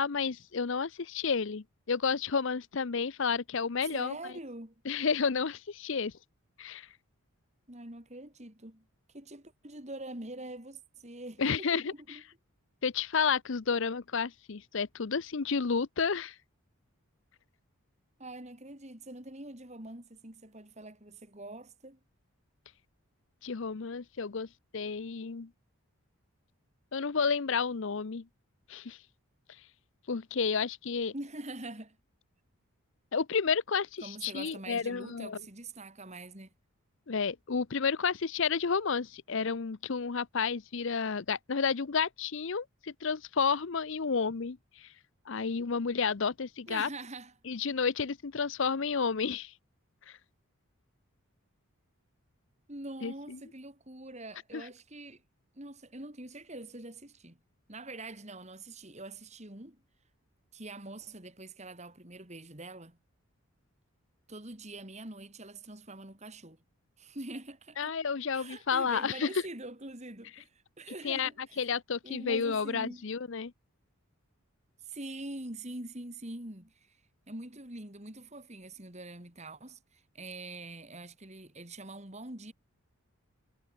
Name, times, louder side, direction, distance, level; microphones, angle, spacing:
voice 1, 0.0-4.2 4.9-6.1 6.6-6.9 11.4-12.2 12.8-16.3 23.4-24.5 24.7-25.5 26.9-28.3 28.7-29.0 30.1-31.1 33.1-35.4 37.1-44.9 45.3-46.9 47.5-49.5 50.1-50.2 53.0-53.4 54.5-54.6 67.8-69.3 71.0-71.3 71.6-73.5, left 5 dB, 55° left, 0.6 m, -31 dB
voice 2, 3.9-4.7 7.7-8.8 9.1-12.2 18.2-22.0 31.1-32.0 34.0-36.5 46.7-47.3 52.7-55.2 55.5-57.4 57.7-59.8 60.5-63.0 64.3-66.6 67.0-67.9 68.3-71.7 72.0-73.1 74.8-77.0 77.3-82.5, right 2 dB, 30° right, 3.4 m, -44 dB
head